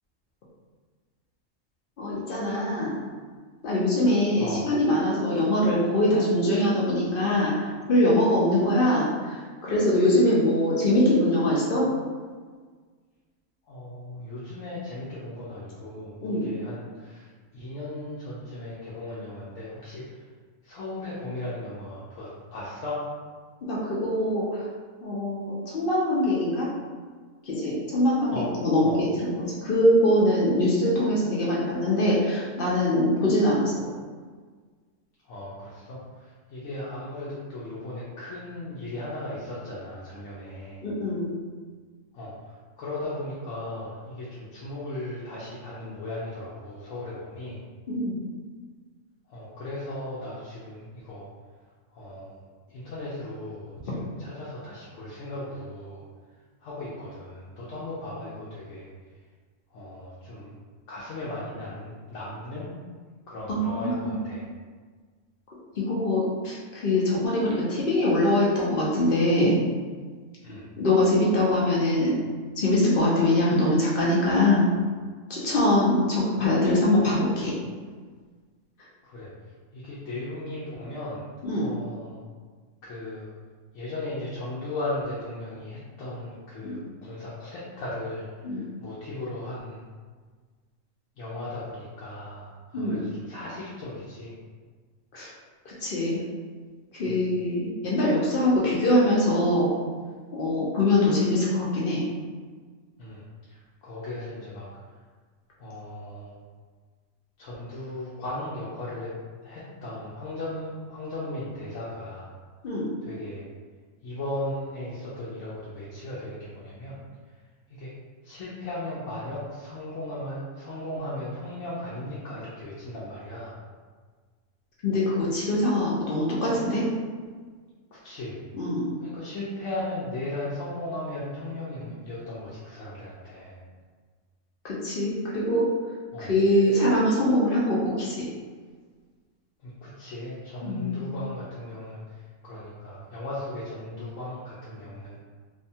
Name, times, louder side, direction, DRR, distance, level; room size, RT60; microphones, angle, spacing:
voice 1, 2.0-3.0 3.6-11.9 16.2-16.4 23.6-24.5 25.0-26.7 27.5-28.3 28.6-28.9 29.2-33.7 40.8-41.3 47.9-48.2 63.5-64.2 65.8-69.6 70.8-72.1 72.6-74.6 75.3-77.6 81.4-81.7 88.4-88.6 92.7-93.0 95.1-95.3 95.7-96.2 96.9-99.7 100.3-102.0 112.6-112.9 124.8-126.8 128.6-128.9 134.6-135.7 136.2-138.3 140.6-141.0, left 1 dB, 55° left, -6 dB, 0.6 m, -23 dB
voice 2, 4.4-4.7 13.7-20.3 20.6-23.0 28.3-29.0 35.2-40.9 42.1-47.6 49.3-51.3 51.9-52.4 52.7-56.0 56.6-58.9 59.7-60.5 60.9-62.7 63.3-64.5 70.4-70.6 79.0-79.3 79.7-81.2 81.5-82.2 82.8-83.3 83.7-89.8 91.2-94.4 97.0-97.2 103.0-103.2 103.5-104.7 105.6-106.4 107.4-109.1 109.4-112.3 113.0-113.4 114.0-117.0 117.7-117.9 118.2-123.6 128.0-128.4 129.0-133.6 136.1-136.3 139.6-145.2, left 1 dB, 75° left, -8 dB, 1.0 m, -37 dB
2.6 x 2.2 x 2.7 m, 1.5 s
omnidirectional pair, 1.3 m